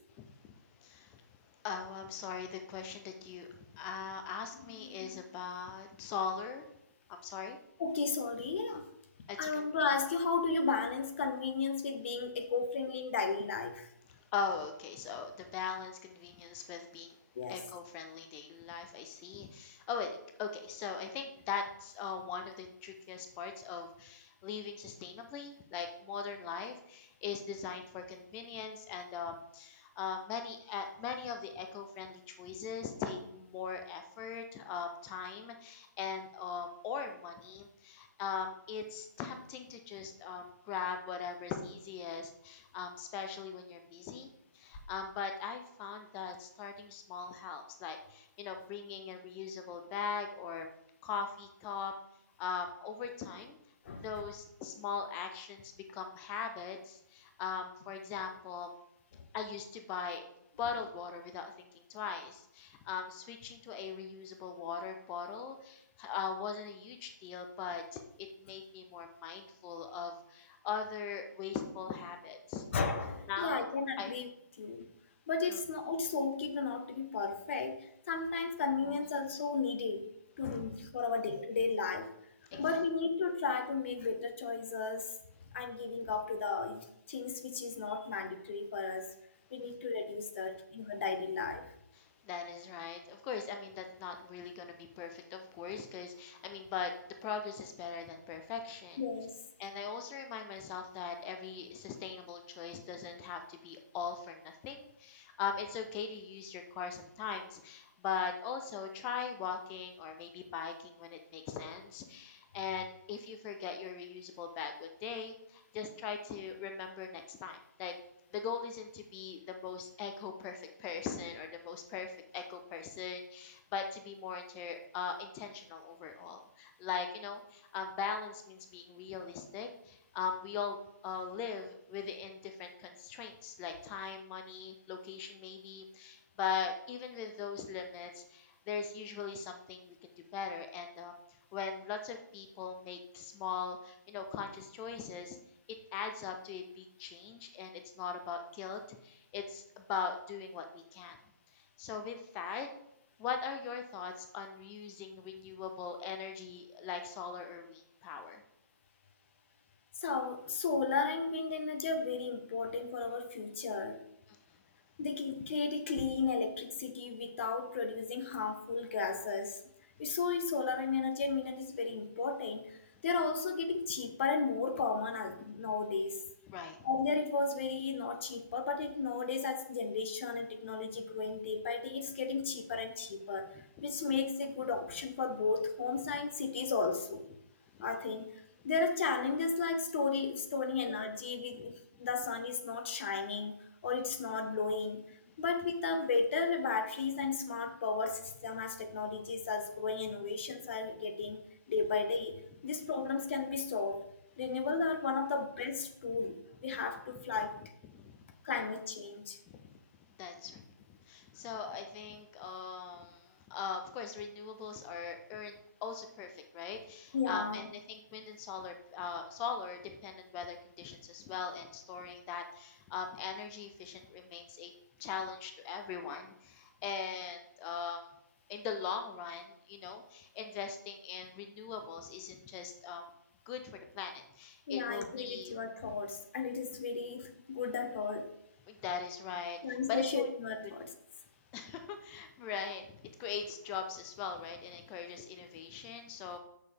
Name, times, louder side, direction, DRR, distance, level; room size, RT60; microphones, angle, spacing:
voice 1, 0.8-1.2 1.6-6.7 7.1-7.6 9.3-9.6 14.3-17.2 17.5-50.7 51.0-51.9 52.4-53.6 53.9-58.7 59.3-60.2 60.6-68.0 68.4-72.6 73.3-73.7 74.0-74.1 75.5-75.6 78.8-79.0 82.5-82.8 89.6-89.7 92.0-96.9 97.2-99.0 99.6-117.9 118.3-130.8 131.0-141.1 141.5-145.4 145.9-151.2 151.5-152.7 153.2-158.4 176.5-176.9 207.9-208.2 209.5-209.6 210.2-224.7 225.0-228.1 228.5-233.1 233.5-235.5 238.7-240.3 241.5-246.4, left 6 dB, 15° left, 6 dB, 0.6 m, -40 dB
voice 2, 4.6-5.2 7.8-8.9 9.4-13.9 17.3-17.6 53.8-54.1 59.2-59.3 72.7-74.3 74.6-74.8 75.3-77.8 78.1-80.0 80.4-82.1 82.5-85.1 85.5-89.1 89.5-91.7 99.0-99.3 160.0-164.0 165.0-169.6 170.0-172.8 173.0-176.2 176.8-183.5 183.8-187.3 187.8-188.3 188.6-193.6 193.8-195.0 195.4-201.4 201.7-204.0 204.4-207.5 208.4-209.4 217.1-217.7 234.7-238.3 239.6-240.9, left 5 dB, 35° left, 6 dB, 0.9 m, -34 dB
8.1 x 6.5 x 3.4 m, 0.76 s
figure-of-eight pair, 140°, 11 cm